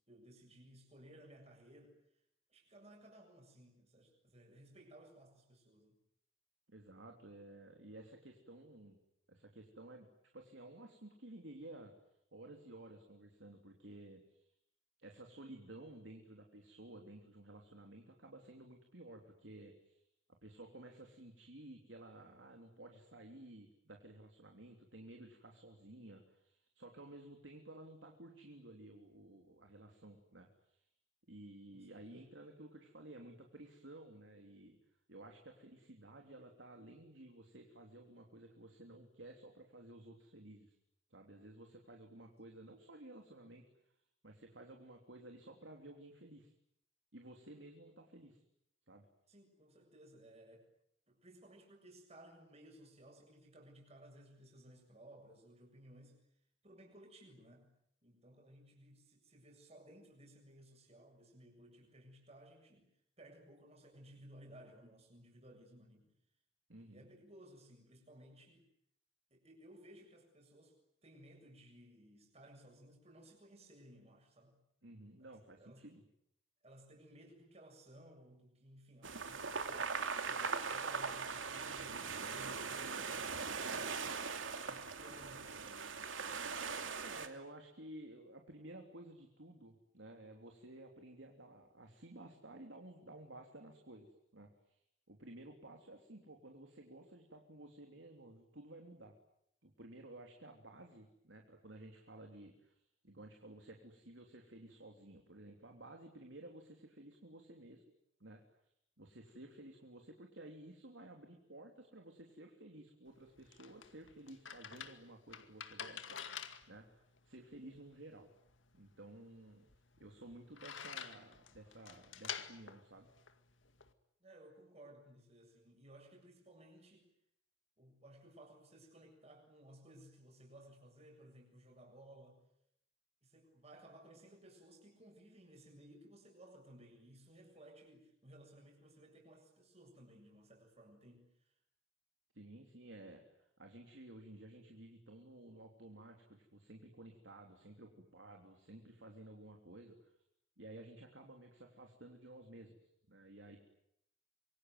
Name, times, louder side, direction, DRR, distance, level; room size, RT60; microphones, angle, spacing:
voice 1, 0.0-2.0 2.5-6.0 31.7-32.3 49.3-50.7 51.1-56.2 56.6-57.7 58.0-62.9 63.2-66.1 66.7-68.7 69.3-70.7 71.0-74.6 75.2-75.9 76.6-80.0 80.2-84.1 84.5-86.5 124.2-127.1 127.8-132.4 133.2-141.6, right 1 dB, 35° right, 1 dB, 7.4 m, -59 dB
voice 2, 6.7-9.0 9.3-10.1 10.3-11.9 12.3-14.5 15.0-20.0 20.4-30.8 31.3-34.8 35.1-40.8 41.1-43.6 44.2-46.5 47.1-48.4 48.9-49.1 66.7-67.1 74.8-76.0 87.0-94.8 95.1-99.2 99.6-107.8 108.2-108.4 109.0-118.3 118.7-119.7 120.0-123.1 142.3-150.1 150.6-152.8 153.1-153.6, right 1 dB, 75° right, 3 dB, 3.3 m, -54 dB
sound 1, 79.0-87.3, right 5 dB, 90° right, 2.8 m, -40 dB
sound 2, 113.1-123.9, left 7 dB, 80° left, 2.2 m, -49 dB
26.5 x 24.0 x 9.5 m, 0.75 s
head